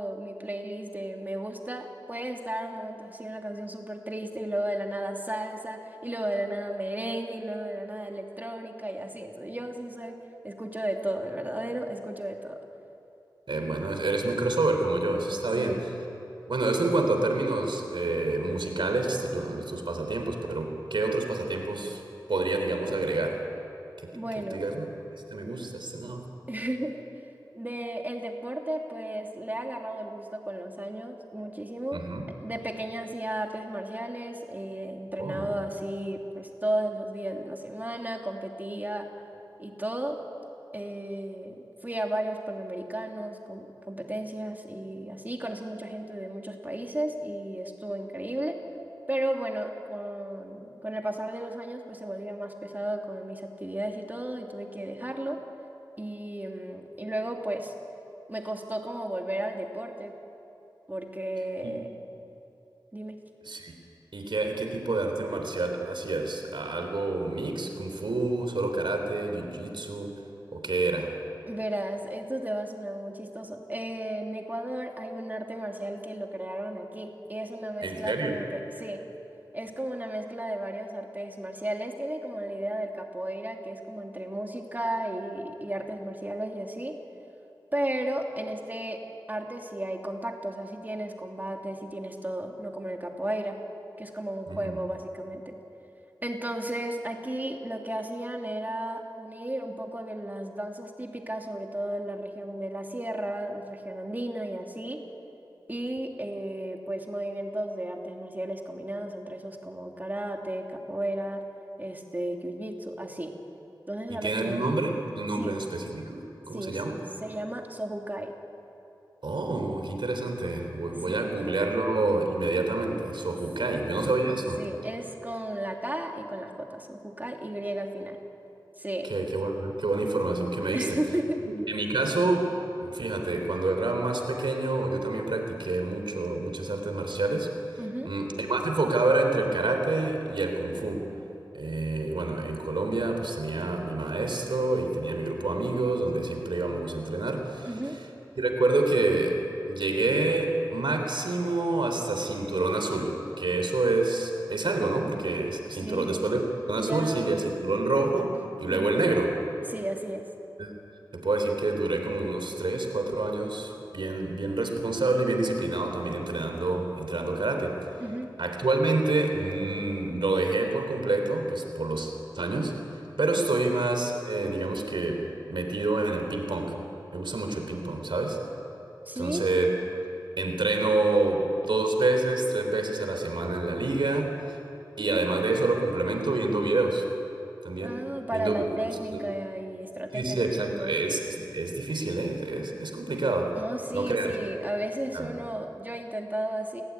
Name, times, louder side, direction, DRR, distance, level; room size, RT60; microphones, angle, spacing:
voice 1, 0.0-10.1 10.4-12.6 15.3-15.8 24.1-24.6 26.5-27.0 27.5-32.0 32.4-39.1 39.6-40.2 40.7-41.5 41.8-48.6 49.1-55.4 56.0-57.7 58.3-60.1 60.9-62.0 62.9-63.2 71.5-79.0 79.5-86.9 87.7-89.0 89.3-93.6 94.0-95.6 96.2-105.0 105.7-111.4 111.8-113.3 113.9-114.6 115.3-115.6 116.5-118.3 121.1-121.2 123.6-123.8 124.6-128.2 128.8-129.1 130.7-131.4 137.8-138.1 147.6-148.0 155.8-156.3 156.8-157.3 158.7-159.0 159.7-160.2 168.0-168.3 179.0-179.4 187.8-190.9 193.5-196.8, right 1 dB, 20° right, 1 dB, 3.0 m, -34 dB
voice 2, 13.5-15.7 16.5-22.0 22.3-23.4 24.0-24.9 25.3-26.3 31.9-32.2 35.2-35.5 61.6-61.8 63.5-63.7 64.1-70.2 70.5-71.1 77.8-78.4 94.5-94.8 114.1-116.9 119.2-124.6 129.1-131.0 131.5-137.5 138.0-141.1 141.5-147.7 148.4-149.4 149.7-156.4 156.7-159.3 160.6-160.7 161.1-167.8 168.4-172.7 173.2-176.8 177.1-178.4 179.2-179.7 180.4-184.6 185.0-187.1 187.6-188.0 188.3-188.7 189.1-189.2 190.1-193.6 193.9-194.4 195.1-195.3, right 2 dB, 85° right, 4 dB, 3.7 m, -28 dB
29.0 x 17.5 x 9.6 m, 2.9 s
wide cardioid pair, 80°, 8 cm